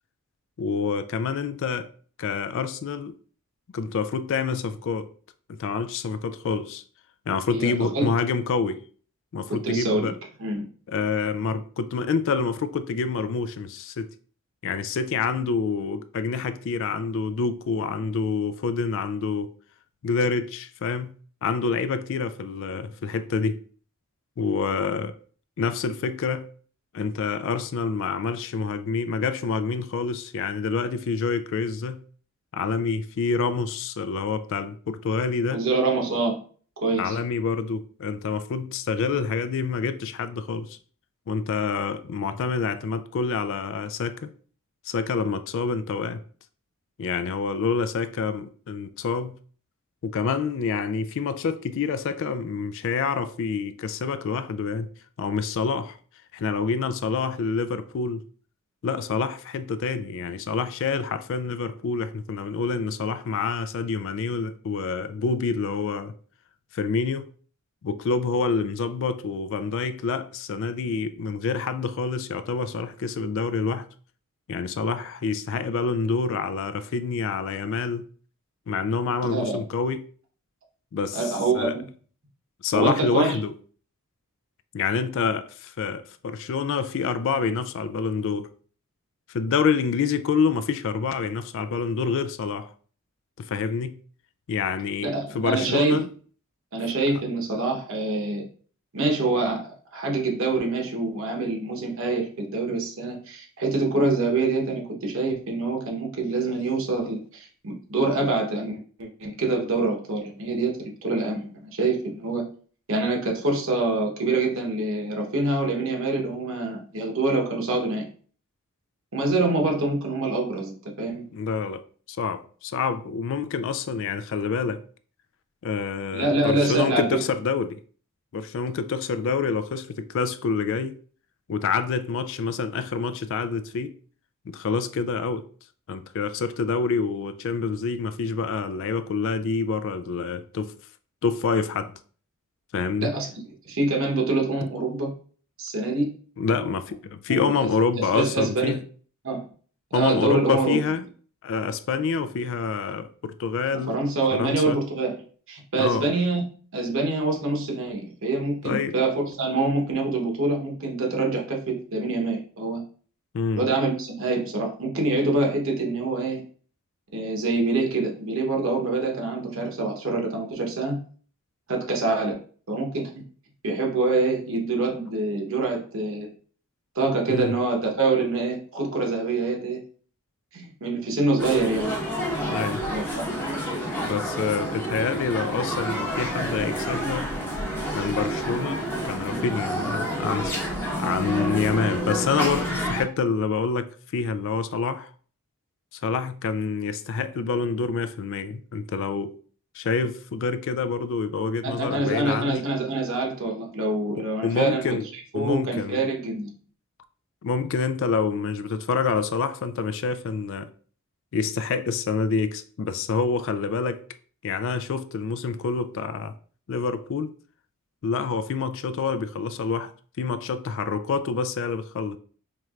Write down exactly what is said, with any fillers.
وكمان انت كأرسنال كنت المفروض تعمل صفقات، انت ما عملتش صفقات خالص. يعني المفروض هي تجيب غلط. مهاجم قوي، المفروض كنت لسه اقول تجيب لك. مم. آه مر... كنت انت اللي المفروض كنت تجيب مرموش من السيتي. يعني السيتي عنده أجنحة كتير، عنده دوكو، عنده فودن، عنده جلاريتش، فاهم؟ عنده لعيبة كتيرة في ال- في الحتة دي. ونفس الفكرة، انت ارسنال ما عملش مهاجمين، ما جابش مهاجمين خالص. يعني دلوقتي في جوي كريز ده عالمي، في راموس اللي هو بتاع البرتغالي ده نزل راموس، اه كويس. عالمي برضو. انت المفروض تستغل الحاجات دي، ما جبتش حد خالص. وانت معتمد اعتماد كلي على ساكا. ساكا لما اتصاب انت وقعت. يعني هو لولا ساكا اتصاب. وكمان يعني في ماتشات كتيرة ساكا مش هيعرف يكسبك لوحده يعني. أو مش صلاح. احنا لو جينا لصلاح لليفربول، لا صلاح في حتة تاني. يعني صلاح شايل حرفيا ليفربول. احنا كنا بنقول ان صلاح معاه ساديو ماني وبوبي اللي هو فيرمينيو، وكلوب هو اللي مظبط، وفان دايك. لا السنة دي من غير حد خالص يعتبر صلاح كسب الدوري لوحده. يعني صلاح يستحق بالون دور على رافينيا على يامال، مع انهم عملوا لا موسم لا. قوي. بس هو هو انت صلاح كمان. لوحده. يعني انت في في برشلونة في أربعة بينافسوا على البالون دور. في الدوري الإنجليزي كله مفيش أربعة بينافسوا على البالون دور غير صلاح. تفهمني؟ يعني في لا، انا شايف برشلونة. انا شايف ان صلاح آه، ماشي، هو حقق الدوري ماشي وعامل موسم هايل في الدوري، بس انا حته الكره الذهبيه ديت انا كنت شايف ان هو كان ممكن لازم أن يوصل دور ابعد من كده في دوري الابطال، لان هي ديت البطوله الاهم. انا شايف ان هو يعني انا كانت فرصه كبيره جدا لرافينها ولامين يامال ان هما ياخدوها لو كانوا صعدوا نهائي، وما زالوا هما برضه ممكن هما الابرز، انت فاهم. لا لا، صعب صعب. وممكن أصلا يعني خلي بالك، آه لا لا لا، برشلونة سهل ممكن على فكره. تخسر دوري. برشلونة ممكن تخسر دوري لو خسرت الكلاسيكو اللي جاي، وتعادلت ماتش مثلا، آخر ماتش تعادلت فيه. انت خلاص كده اوت، انت كده خسرت دوري وتشامبيونز ليج. مفيش بقى، اللعيبة كلها دي بره التوب توب فايف حتى. لا فاهمني؟ اصل في كمان بطوله امم اوروبا السنه دي، لا، ما في في أمم أوروبا أصلا واسبانيا. فيها. اه اه أمم دوري أوروبا الامم الاوروبي، فيها آه، أسبانيا وفيها برتغال فرنسا والمانيا فرنسا. والبرتغال. اه فاسبانيا اسبانيا واصله نص نهائي، فهي ممكن طيب. فيها فرصه ان هو ممكن ياخد البطوله، ممكن ده ترجح كفه لامين يامال. هو الواد مم. عامل موسم هايل بصراحه، ممكن يعيدوا بقى حته ان هو ايه، آه، زي بيليه كده. بيليه برضه اول ما بدا كان عنده مش عارف سبعتاشر ولا تمنتاشر سنه، خد كاس عالم. فممكن بيحبوا ايه يدوا الواد جرعه آه، طاقه كده، ان مم. هو تفاؤل ان ايه خد كره ذهبيه ايه ايه من في سنه صغير يعني. أيوة. بس آه، بيتهيألي لو أصلا لو في حد هيكسبها من برشلونة كان رافينيا عن عن يامال. بس أنا برضه في الحتة اللي بقولك فيها اللي هو صلاح. صلاح كان يستحق البالون دور مية في المية. أنت لو شايف غير كده برضه يبقى وجهة انا نظرك انا بعيدة انا انا عني. انا انا زعلت والله، لو لو انا فعلا كنت وممكن شايفه كان وممكن فارق جدا. ممكن أنت لو مش بتتفرج على صلاح فأنت مش شايف إن يستحق السنة دي يكسب. بس هو خلي بالك، يعني أنا شفت الموسم كله بتاع ليفربول. لا هو في ماتشات هو اللي بيخلصها لوحده، في ماتشات تحركاته بس هي اللي بتخلص.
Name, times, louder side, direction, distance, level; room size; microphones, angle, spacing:
voice 1, 0.6-1.9 2.2-3.1 3.7-5.1 5.5-6.8 7.3-8.8 9.3-10.1 10.9-14.1 14.6-19.5 20.0-21.1 21.4-23.6 24.4-25.1 25.6-26.5 26.9-32.0 32.5-35.6 37.0-40.8 41.3-44.3 44.9-46.2 47.0-49.4 50.0-54.9 55.2-56.0 56.3-58.2 58.8-66.1 66.7-67.3 67.8-73.9 74.5-78.1 78.7-80.1 80.9-81.8 82.6-83.5 84.7-88.5 89.3-92.7 93.4-94.0 94.5-96.1 121.3-124.8 125.6-127.8 128.3-131.0 131.5-133.9 134.5-135.5 135.9-140.7 141.2-141.9 142.7-143.1 146.4-148.8 149.9-151.0 151.4-154.0 154.3-154.8 155.8-156.1 158.6-159.0 163.3-163.6 177.3-177.5 182.5-182.8 184.0-187.3 187.9-190.6 191.0-195.1 196.0-199.4 199.7-202.6 204.2-205.1 205.3-206.0 207.4-210.7 211.3-214.0 214.4-216.3 216.7-217.3 218.0-219.9 220.2-222.2, left 5 dB, 60° left, 0.3 m, -27 dB
voice 2, 7.5-8.1 9.5-10.1 10.4-10.7 35.5-36.4 36.8-37.2 79.2-79.6 81.1-81.8 82.7-83.4 95.0-96.0 96.7-98.4 98.9-112.4 112.9-118.1 119.1-121.2 126.1-127.2 143.0-143.3 143.7-145.1 145.6-146.1 146.5-146.6 147.3-147.7 148.1-148.8 149.2-149.5 149.9-150.8 153.9-155.1 155.5-162.8 163.6-166.4 167.1-171.0 171.7-172.4 172.7-173.1 173.6-176.3 176.9-179.8 180.5-181.9 182.9-183.0 201.6-204.8 205.3-206.5, right 3 dB, 60° right, 1.0 m, -25 dB
sound 1, 181.4-193.0, equal, 10° left, 0.8 m, -29 dB
4.5 x 3.1 x 2.4 m
head